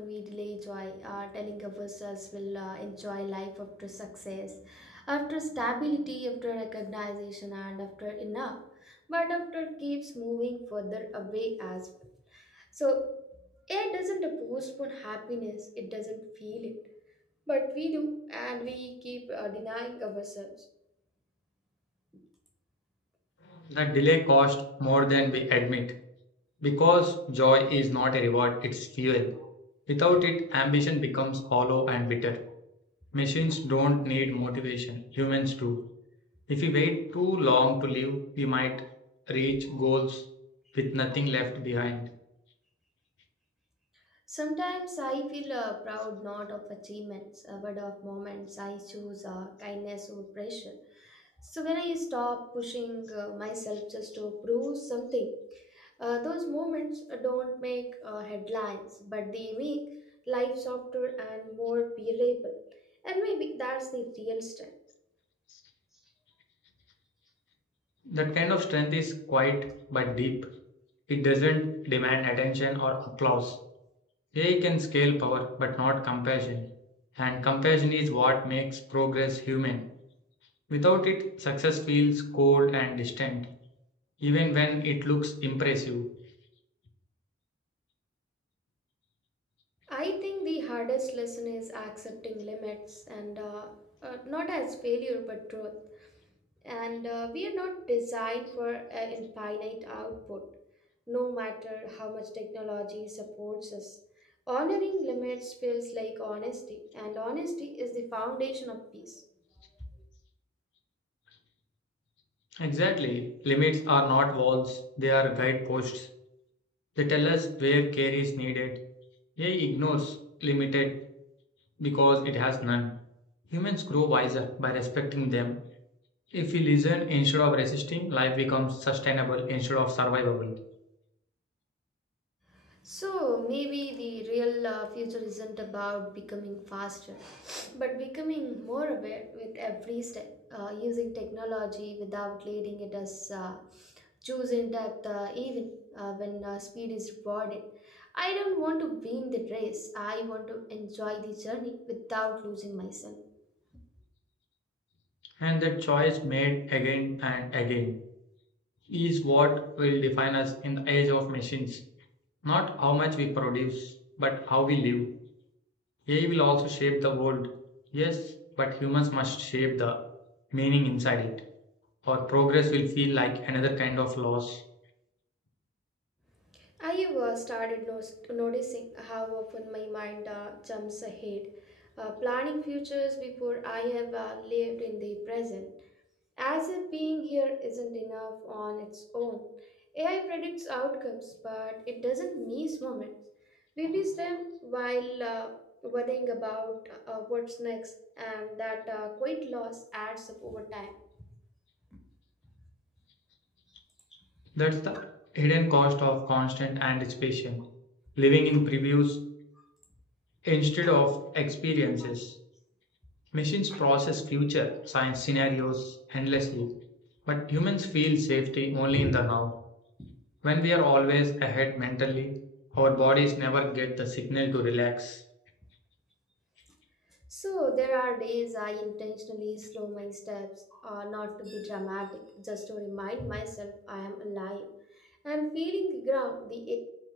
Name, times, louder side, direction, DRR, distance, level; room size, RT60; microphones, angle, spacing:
voice 1, 0.0-11.8 12.3-13.2 13.7-16.7 17.5-20.5 38.7-38.8 44.3-55.3 55.7-59.8 60.3-62.5 63.0-64.7 70.2-70.3 89.9-93.7 94.0-96.1 96.6-100.4 101.1-104.0 104.5-109.2 132.8-153.2 176.8-185.7 186.4-189.4 189.9-193.1 193.8-195.5 195.8-197.9 198.2-200.9 201.9-202.0 204.9-205.0 210.8-210.9 212.0-212.1 213.7-213.8 218.9-219.3 220.0-220.1 227.3-232.1 232.4-234.6 235.0-236.8, equal, ahead, 2 dB, 0.5 m, -34 dB
voice 2, 23.5-25.9 26.6-29.3 29.9-32.4 33.1-35.8 36.5-38.8 39.3-40.2 40.7-42.0 68.0-70.4 71.1-73.6 74.3-76.6 77.2-79.8 80.7-83.4 84.2-86.0 112.6-116.1 117.0-118.7 119.4-120.2 120.4-120.9 121.8-122.9 123.5-125.6 126.3-130.5 155.4-157.9 158.9-161.8 162.4-163.9 164.2-165.1 166.1-167.5 167.9-168.3 168.6-170.0 170.5-171.3 172.0-174.6 204.5-205.0 205.3-207.6 208.2-209.2 210.4-212.3 213.3-216.7 217.3-219.5 220.4-222.3 222.7-225.2, left 2 dB, 80° left, 7 dB, 0.6 m, -26 dB
3.7 x 2.6 x 4.5 m, 0.81 s
head